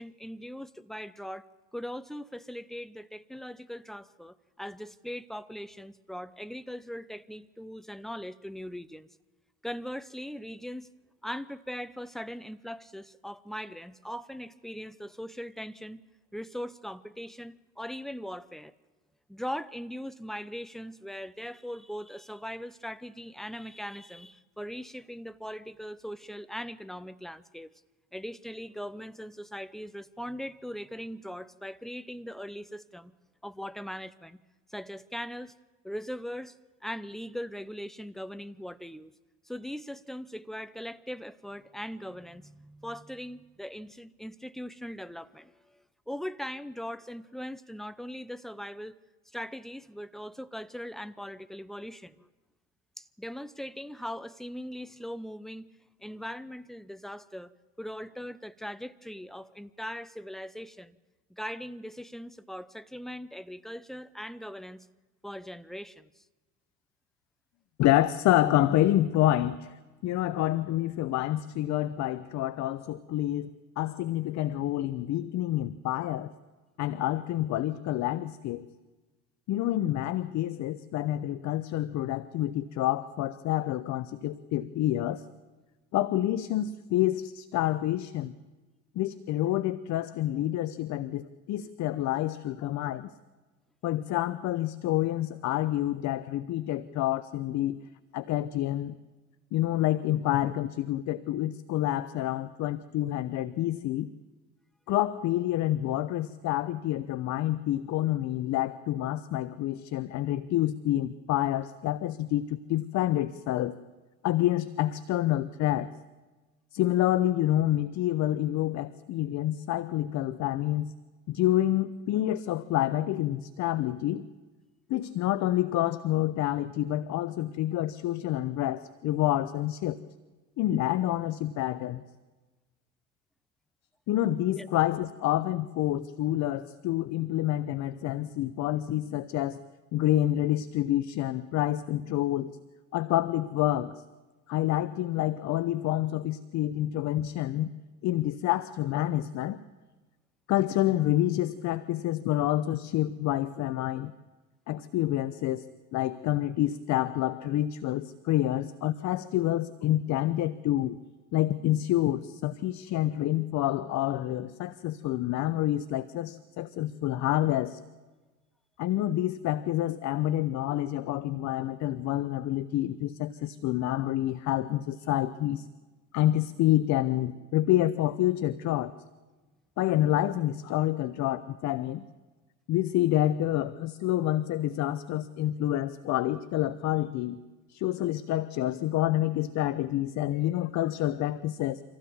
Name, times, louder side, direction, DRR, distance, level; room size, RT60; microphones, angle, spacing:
voice 1, 0.0-1.5 1.7-9.1 9.6-10.9 11.2-16.0 16.3-18.8 19.3-27.7 28.1-33.1 33.4-34.4 34.7-35.5 35.8-36.6 36.8-39.1 39.4-49.0 49.3-52.3 53.0-55.7 56.0-57.5 57.8-61.0 61.3-64.9 65.2-66.1 134.5-134.7, equal, ahead, 13 dB, 0.7 m, -40 dB
voice 2, 67.8-69.7 70.0-76.3 76.8-78.7 79.5-85.2 85.9-88.3 88.9-93.1 93.8-97.8 98.1-99.0 99.5-104.1 104.9-113.7 114.2-115.9 116.7-120.9 121.3-124.2 124.9-130.0 130.6-132.0 134.1-139.6 139.9-142.5 142.9-144.0 144.5-147.7 148.0-149.6 150.5-154.1 154.7-161.0 161.3-167.8 168.8-175.7 176.1-178.9 179.8-182.0 182.7-187.4 187.7-191.8, left 13 dB, 45° left, 14 dB, 0.8 m, -28 dB
25.0 x 15.5 x 7.1 m, 1.2 s
hypercardioid pair, 75°, 40 cm